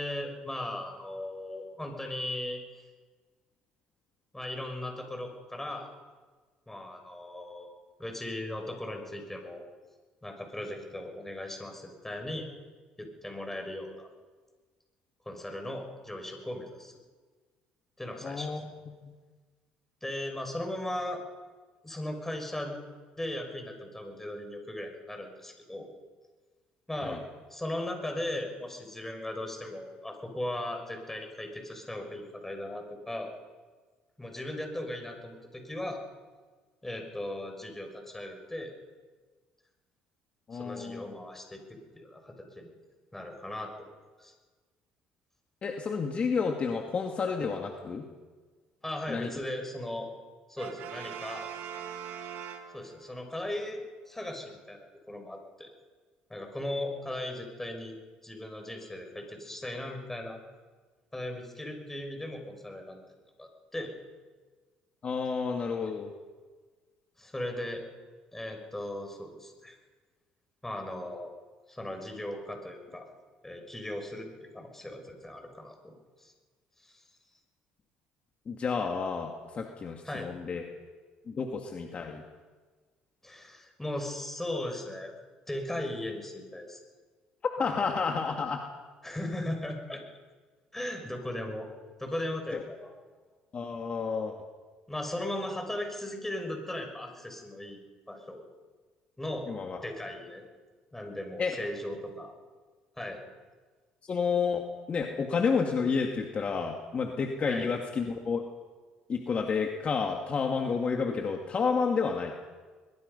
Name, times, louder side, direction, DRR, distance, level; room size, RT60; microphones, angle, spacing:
voice 1, 0.0-2.6 4.3-5.9 6.7-7.7 8.0-9.6 10.2-12.5 13.0-14.1 15.2-17.0 18.0-18.5 20.0-21.2 21.8-22.8 23.2-25.9 26.9-27.2 27.5-33.3 34.2-36.0 36.8-38.7 40.6-42.7 43.1-43.9 44.2-44.3 48.8-50.1 50.5-51.4 52.7-55.7 56.3-58.0 58.2-60.4 61.1-63.0 63.4-63.9 67.2-67.8 68.3-69.8 70.6-71.3 71.7-73.1 73.4-76.3 76.8-77.0 80.0-80.3 83.2-85.1 85.5-86.8 87.6-88.1 89.0-90.0 90.7-91.7 92.0-92.9 94.9-97.8 98.1-98.4 99.2-99.5 99.8-100.4 100.9-102.3 103.0-103.2 107.5-107.7, left 1 dB, 10° left, 4 dB, 6.4 m, -37 dB
voice 2, 18.2-18.7 19.0-19.1 27.0-27.2 40.5-41.0 45.6-48.1 49.1-49.3 65.0-66.1 78.5-80.6 81.3-82.2 87.6-88.6 92.5-92.6 93.5-94.4 99.5-99.8 101.4-101.6 104.1-104.6 104.9-108.4 109.1-112.3, left 5 dB, 40° left, 2 dB, 2.3 m, -30 dB
Brass instrument, 50.6-53.2, right 8 dB, 70° right, 2.2 m, -41 dB
23.0 x 21.5 x 5.6 m, 1.4 s
supercardioid pair, 80°, 3 cm